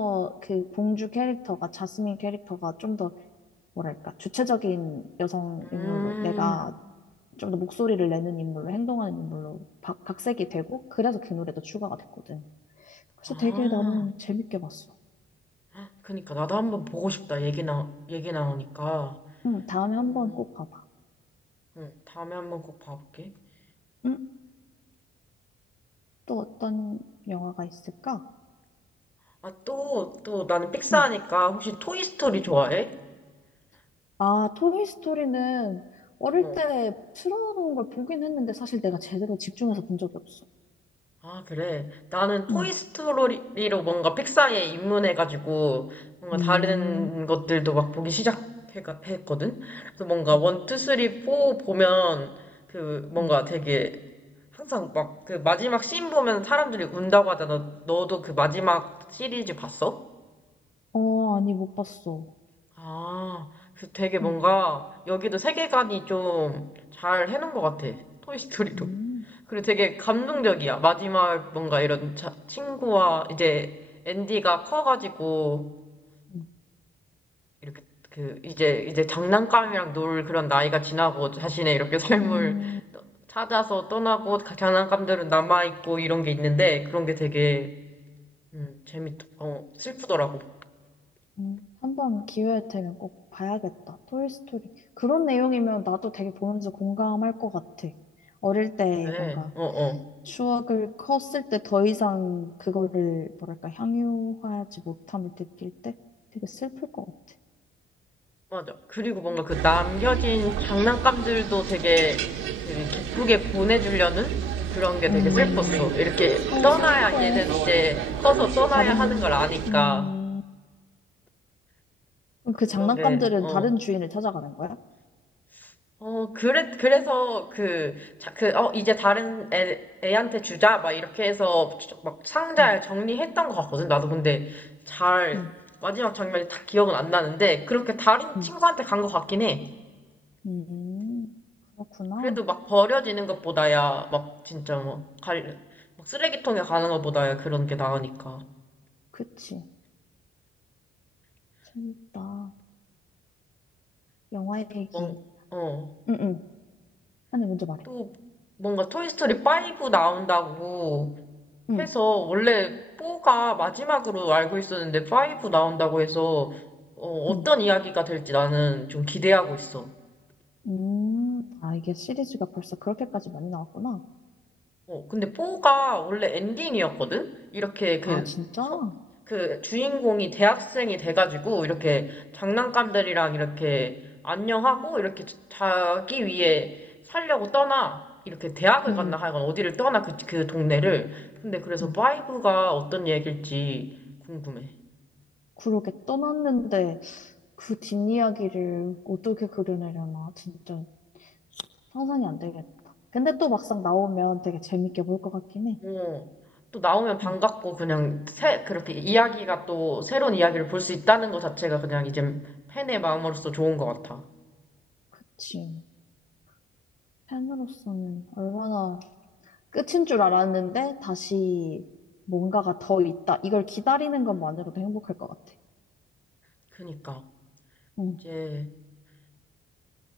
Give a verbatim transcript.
어, 그 공주 캐릭터가 자스민 캐릭터가 좀 더 뭐랄까 주체적인 여성 인물로 음. 내가 좀 더 목소리를 내는 인물로 행동하는 인물로 바, 각색이 되고 그래서 그 노래도 추가가 됐거든. 그래서 되게 아. 나는 재밌게 봤어. 그니까 나도 한번 보고 싶다. 얘기 나 얘기 나오니까. 응, 다음에 한번 음. 꼭 봐봐. 응, 다음에 한번 꼭 봐볼게. 응? 또 어떤 영화가 있을까? 아, 또, 또 나는 응. 픽사하니까 혹시 토이스토리 좋아해? 아, 토이 스토리는 어릴 어. 때 틀어놓은 걸 보긴 했는데 사실 내가 제대로 집중해서 본 적이 없어. 아, 그래. 나는 응. 토이스토리로 뭔가 픽사에 입문해가지고 뭔가 음, 다른 것들도 막 보기 시작했거든? 그래서 뭔가 원, 투, 쓰리, 포 보면 그 응. 뭔가 되게 항상 막 그 마지막 씬 보면 사람들이 운다고 하잖아. 너도 그 마지막 시리즈 봤어? 어, 아니, 못 봤어. 아, 그 되게 응. 뭔가 여기도 세계관이 좀 잘 해놓은 것 같아. 토이스토리도. 음, 그리고 되게 감동적이야. 마지막 뭔가 이런 자- 친구와 이제 앤디가 커가지고 응. 이렇게 그 이제 이제 장난감이랑 놀 그런 나이가 지나고 자신의 이렇게 삶을 음, 찾아서 떠나고 가- 장난감들은 남아있고 이런 게 있는데 그런 게 되게 음, 재밌, 어, 슬프더라고. 음. 한번 기회 되면 꼭 봐야겠다. 토이 스토리. 그런 내용이면 나도 되게 보면서 공감할 것 같아. 어릴 때 그래, 뭔가 어, 어. 추억을 컸을 때 더 이상 그거를 뭐랄까 향유하지 못함을 느낄 때 되게 슬플 것 같아. 맞아. 그리고 뭔가 그 남겨진 장난감들도 되게, 되게 기쁘게 보내주려는 그런 게 되게 슬펐어. 음, 이렇게 어, 떠나야 슬프다. 얘는 이제 커서 떠나야 하는 다른, 걸 아니까 음, 그 그런 게, 장난감들은 다른 어. 주인을 찾아가는 거야? 어, 그래, 그래서 그, 자, 그, 어, 이제 다른 애, 애한테 주자, 막 이렇게 해서 막 응, 상자를 정리했던 것 같거든. 나도 근데 잘, 응, 마지막 장면이 다 기억은 안 나는데, 그렇게 다른 응. 친구한테 간 것 같긴 해. 음, 그래도 그렇구나. 막 버려지는 것보다야, 막 진짜 뭐, 갈, 막 쓰레기통에 가는 것보다야 그런 게 나으니까. 그치. 재밌다. 영화 얘기. 뭐, 어. 응, 응. 아니, 먼저 말해. 또 뭔가 토이스토리 파이브 나온다고 응. 해서 원래 포가 마지막으로 알고 있었는데 파이브 나온다고 해서 어, 응. 떤 이야기가 될지 나는 좀 기대하고 있어. 음, 아, 이게 시리즈가 벌써 그렇게까지 많이 나왔구나. 어, 근데 포가 원래 엔딩이었거든? 이렇게 아, 그, 진짜? 서- 그 주인공이 대학생이 돼가지고 이렇게 장난감들이랑 이렇게 안녕하고 이렇게 자기 위해 살려고 떠나. 이렇게 대학을 갔나 응, 하여간 어디를 떠나 그, 그 동네를. 근데 그래서 응. 파이브가 어떤 얘기일지 궁금해. 그러게 떠났는데 그 뒷이야기를 어떻게 그려내려나 진짜 상상이 안 되겠다. 근데 또 막상 나오면 되게 재밌게 볼 것 같긴 해. 어, 또 나오면 응, 반갑고 그냥 새, 그렇게 이야기가 또 새로운 이야기를 볼 수 있다는 것 자체가 그냥 이제 팬의 마음으로서 좋은 것 같아. 그치. 팬으로서는 얼마나 끝인 줄 알았는데 다시 뭔가가 더 있다. 이걸 기다리는 것만으로도 행복할 것 같아. 그니까 응, 이제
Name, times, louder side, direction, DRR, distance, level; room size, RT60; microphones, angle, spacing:
voice 1, 0.0-3.1 3.8-6.7 7.4-12.4 12.9-14.8 19.4-20.8 24.0-24.2 26.3-27.0 27.3-28.2 30.9-31.0 34.2-35.8 36.2-40.4 42.5-42.7 46.3-47.1 53.2-53.3 60.9-62.2 64.2-64.3 68.7-69.2 76.3-76.5 82.1-82.8 91.4-94.6 95.0-97.9 98.4-99.5 100.3-105.9 106.4-106.7 107.0-107.1 115.1-115.9 116.5-117.4 118.8-119.3 119.7-120.4 122.5-124.8 132.6-132.7 135.3-135.5 138.4-138.5 140.4-141.3 142.0-142.4 149.1-149.6 151.7-152.5 154.3-155.2 156.1-156.4 157.3-157.8 161.7-161.9 167.3-167.5 170.6-174.0 178.1-178.9 188.9-189.1 191.8-192.0 195.6-197.3 197.6-200.8 201.9-202.6 203.1-205.8 207.2-207.3 215.4-215.8 217.3-219.0 219.7-221.8 222.3-225.3 228.0-228.2, left 5 dB, 40° left, 11 dB, 0.9 m, -28 dB
voice 2, 5.7-6.6 13.3-14.1 15.7-19.2 20.2-20.3 21.8-23.3 29.4-32.9 36.4-36.6 41.2-48.4 48.7-52.4 52.7-54.0 54.6-60.0 62.8-63.5 63.8-68.0 68.3-68.9 69.5-73.7 74.1-75.7 77.6-77.7 78.2-83.0 83.3-87.7 88.5-90.4 99.1-100.1 108.5-112.2 112.6-120.2 122.8-123.7 125.6-125.7 126.0-135.5 135.8-139.7 142.2-145.6 146.0-148.5 154.9-155.2 155.5-155.9 157.9-158.1 158.6-161.2 161.8-166.6 167.0-169.9 174.9-178.4 178.7-178.8 179.3-184.0 184.2-193.9 194.3-194.7 205.8-206.3 206.7-214.3 226.8-227.2 228.2-228.7, left 1 dB, 10° left, 13 dB, 1.3 m, -25 dB
sound 1, 109.5-119.7, right 9 dB, 90° right, 1.5 m, -29 dB
24.5 x 20.0 x 9.8 m, 1.5 s
cardioid pair, 90°, 20 cm